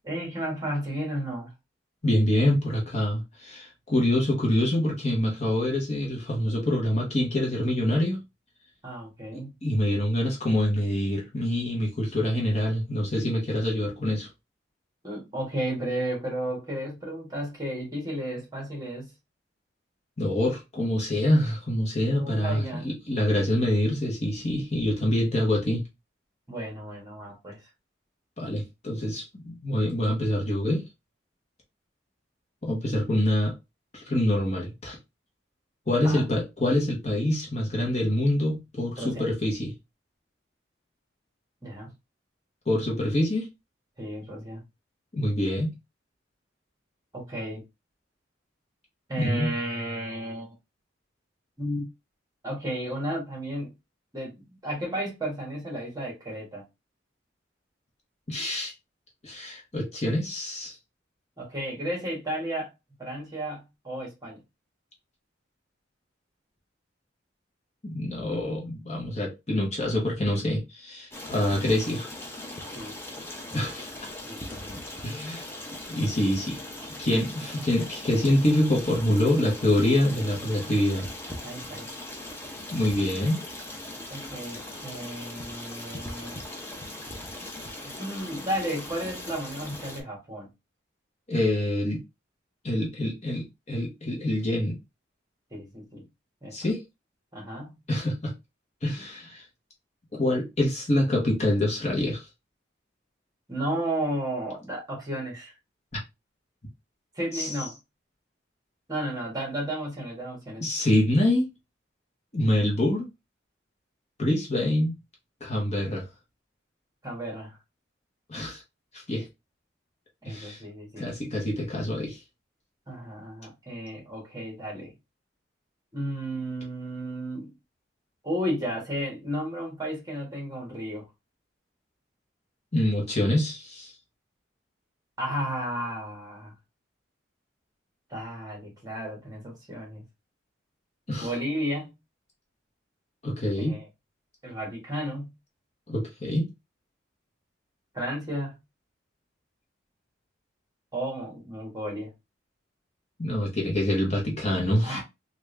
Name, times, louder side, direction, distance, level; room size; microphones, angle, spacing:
voice 1, 0.0-1.5 8.8-9.6 15.0-19.1 22.1-22.9 26.5-27.6 36.0-36.3 39.0-39.3 41.6-41.9 44.0-44.6 47.1-47.6 49.1-50.5 51.6-51.8 52.4-53.7 54.1-56.6 61.4-62.7 63.0-64.4 72.7-72.9 73.5-73.6 74.2-74.8 81.4-81.9 84.1-86.4 88.0-90.5 95.5-96.0 96.4-96.5 97.3-97.8 103.5-105.5 107.1-107.7 108.9-110.6 117.0-117.6 120.2-121.1 122.9-124.9 125.9-127.5 128.2-131.0 135.2-136.5 138.1-140.0 141.2-141.9 143.6-143.9 144.4-145.3 147.9-148.6 150.9-152.1 154.8-155.0, right 1 dB, 20° right, 1.5 m, -33 dB
voice 2, 2.0-8.2 9.6-14.3 20.2-25.8 28.4-30.8 32.6-33.5 33.9-35.0 35.9-39.7 42.7-43.5 45.1-45.7 49.2-49.5 58.3-58.7 59.2-60.8 67.8-72.1 73.5-73.9 75.0-75.5 75.7-76.6 77.0-81.1 82.7-83.7 91.3-92.0 92.6-94.8 96.5-96.8 97.9-98.3 98.8-99.4 100.1-102.3 107.3-107.7 110.6-111.5 112.3-113.1 114.2-115.0 115.4-116.0 118.3-118.6 118.9-119.3 120.2-120.6 121.0-122.2 132.7-133.9 141.1-141.3 143.2-143.7 145.9-146.5 153.2-155.0, left 1 dB, 35° left, 1.0 m, -26 dB
Stream, 71.1-90.0, left 1 dB, 10° left, 0.6 m, -40 dB
3.6 x 2.5 x 3.2 m
head